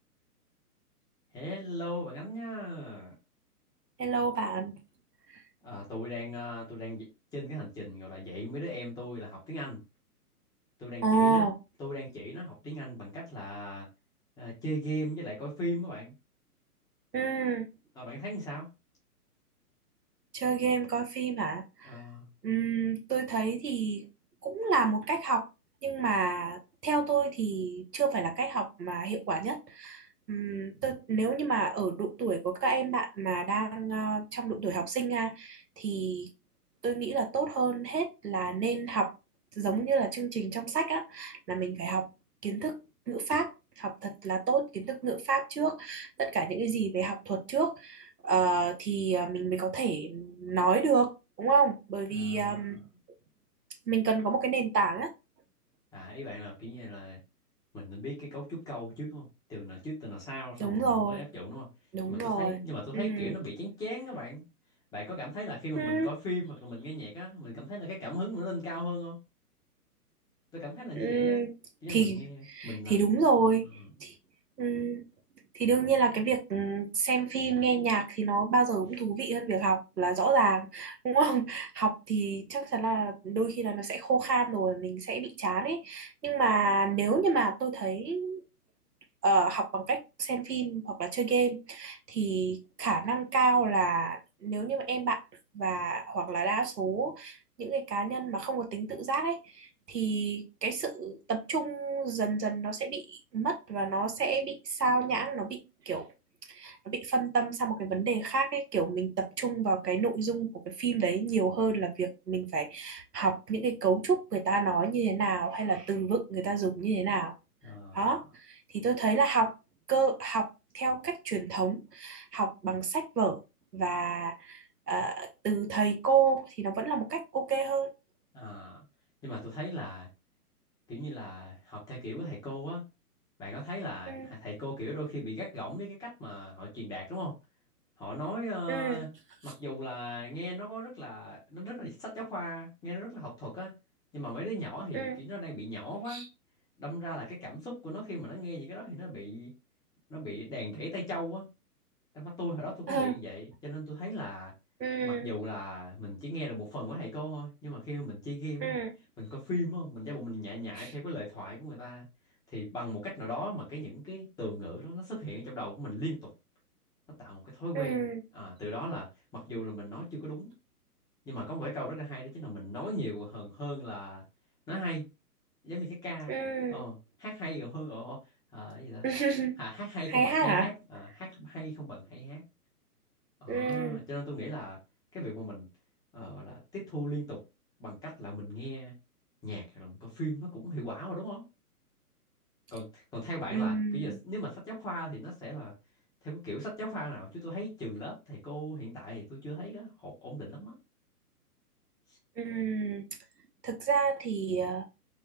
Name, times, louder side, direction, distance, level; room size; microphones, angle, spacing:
voice 1, 1.3-3.1 5.6-7.0 7.3-9.8 10.8-11.5 11.8-13.9 14.4-16.1 18.0-18.7 21.8-22.3 52.1-52.8 55.9-57.2 57.7-61.7 62.1-64.4 64.9-69.2 70.5-71.4 71.8-73.0 117.6-118.1 128.3-128.8 129.2-130.1 130.9-132.8 133.4-137.3 138.0-139.1 139.4-143.7 144.1-146.2 146.8-149.5 150.1-151.5 152.1-154.5 155.0-158.7 159.2-162.0 162.5-166.3 167.2-168.1 168.3-169.1 169.3-170.5 171.3-174.2 174.7-175.0 175.6-176.3 176.7-178.2 178.5-179.0 179.6-182.4 183.4-184.8 185.1-185.7 186.1-187.4 187.8-188.9 189.4-191.4 192.7-195.7 196.2-200.7, equal, 10° left, 0.9 m, -38 dB
voice 2, 4.0-4.7 5.3-5.4 11.0-11.6 17.1-17.7 20.3-22.0 22.4-24.0 24.4-25.5 25.8-36.3 36.8-39.1 39.6-42.1 42.4-42.8 43.1-51.1 51.4-52.8 53.9-55.1 60.6-61.2 61.9-62.6 62.9-63.3 65.8-66.1 71.0-71.5 71.9-74.1 74.6-75.0 75.5-88.4 89.2-95.2 95.5-106.1 106.5-117.3 117.9-119.5 119.9-123.4 123.7-127.9 134.1-134.3 138.7-139.0 144.9-145.2 146.1-146.2 152.9-153.1 154.8-155.3 158.6-158.9 160.7-160.9 167.7-168.2 176.3-176.8 179.0-179.6 180.1-180.7 183.5-184.0 193.5-194.2 202.4-203.1 203.6-204.8, right 4 dB, 90° right, 1.0 m, -29 dB
3.9 x 2.2 x 3.1 m
hypercardioid pair, 135°, 47 cm